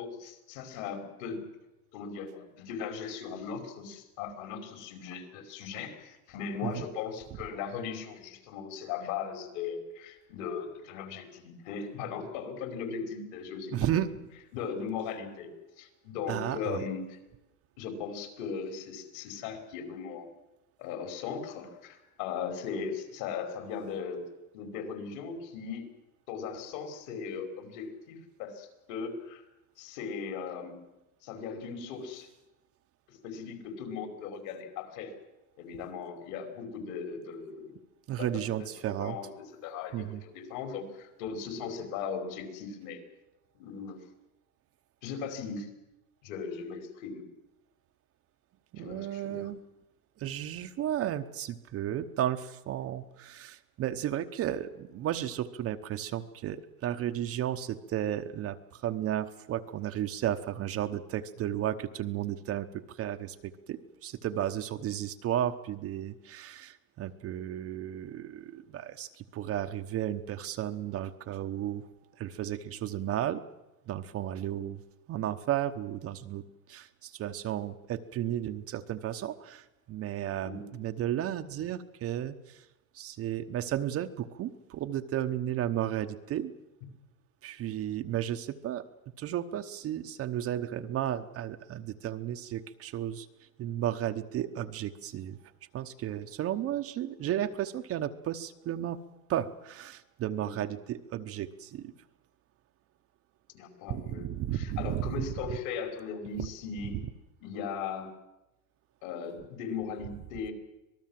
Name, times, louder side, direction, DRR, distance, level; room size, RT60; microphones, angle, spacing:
voice 1, 0.0-1.4 1.9-13.9 14.5-15.5 15.8-17.2 17.8-20.3 20.8-24.2 24.5-25.8 26.3-29.4 29.8-30.8 31.2-32.3 33.1-35.1 35.6-37.8 38.2-38.4 38.8-39.3 39.6-43.0 43.5-44.0 45.0-45.7 46.2-47.2 48.8-49.5 80.4-80.8 100.4-100.7 103.5-104.3 104.5-107.0 107.4-108.1 109.0-110.5, left 6 dB, 60° left, 6 dB, 5.8 m, -38 dB
voice 2, 13.7-14.1 16.3-16.9 38.1-39.2 39.9-40.2 48.7-49.6 50.2-71.8 72.2-73.4 73.9-74.8 75.1-76.4 76.7-82.6 82.9-86.5 87.4-88.9 89.2-93.3 93.6-95.4 95.7-99.0 99.3-101.9 103.9-105.2 106.4-106.5 106.9-107.0, right 11 dB, 30° right, 8 dB, 0.9 m, -33 dB
26.0 x 19.0 x 7.6 m, 0.97 s
supercardioid pair, 140°, 45 cm